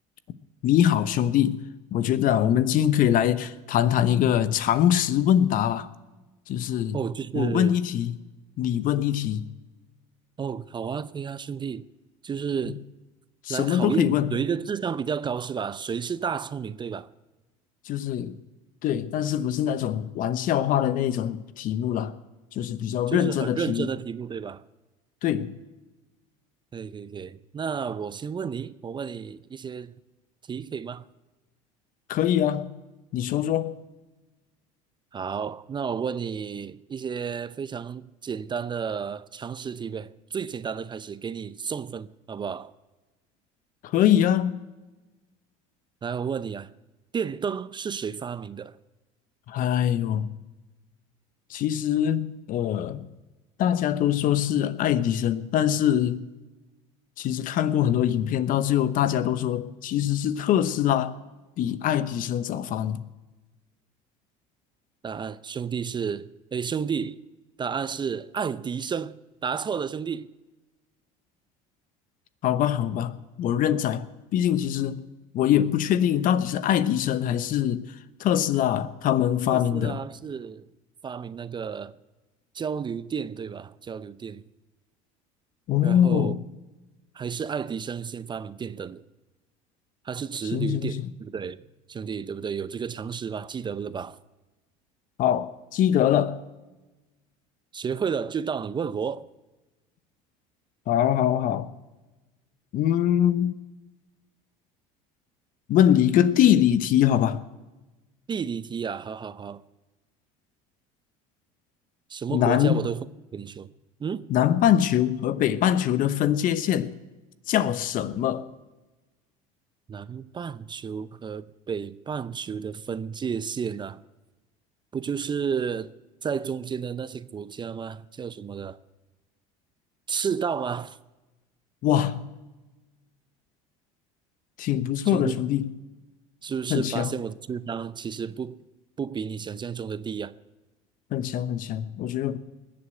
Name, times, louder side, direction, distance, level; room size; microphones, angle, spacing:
voice 1, 0.6-1.6 1.9-5.9 6.5-7.0 7.3-8.2 8.6-9.5 13.4-14.3 17.8-18.4 18.8-22.1 22.5-23.9 25.2-25.5 32.1-32.7 33.1-33.8 43.8-44.6 49.5-50.3 51.5-53.1 53.6-56.3 57.2-61.2 61.6-63.0 72.4-74.1 74.3-75.0 75.3-77.8 78.2-80.0 85.7-86.4 90.5-91.0 95.2-96.4 100.9-101.7 102.7-103.6 105.7-107.4 112.3-112.8 114.3-116.9 117.5-118.5 131.8-132.3 134.6-135.7 136.7-137.1 141.1-142.4, left 10 dB, 55° left, 1.0 m, -23 dB
voice 2, 6.9-7.7 10.4-11.8 12.2-12.8 13.5-17.1 23.1-24.6 26.7-29.9 30.5-31.0 35.1-42.7 46.0-46.7 47.1-48.8 65.0-67.2 67.6-70.3 79.5-80.7 81.0-82.0 82.5-84.4 85.8-86.3 87.1-89.0 90.0-91.6 91.9-94.2 97.7-99.2 108.3-109.6 112.1-113.0 113.3-113.7 114.0-114.3 119.9-124.0 124.9-125.9 126.2-128.8 130.1-131.0 135.1-135.5 136.4-138.6 139.0-140.3, right 6 dB, 25° right, 0.6 m, -31 dB
20.5 x 7.8 x 7.9 m
supercardioid pair, 90°, 17 cm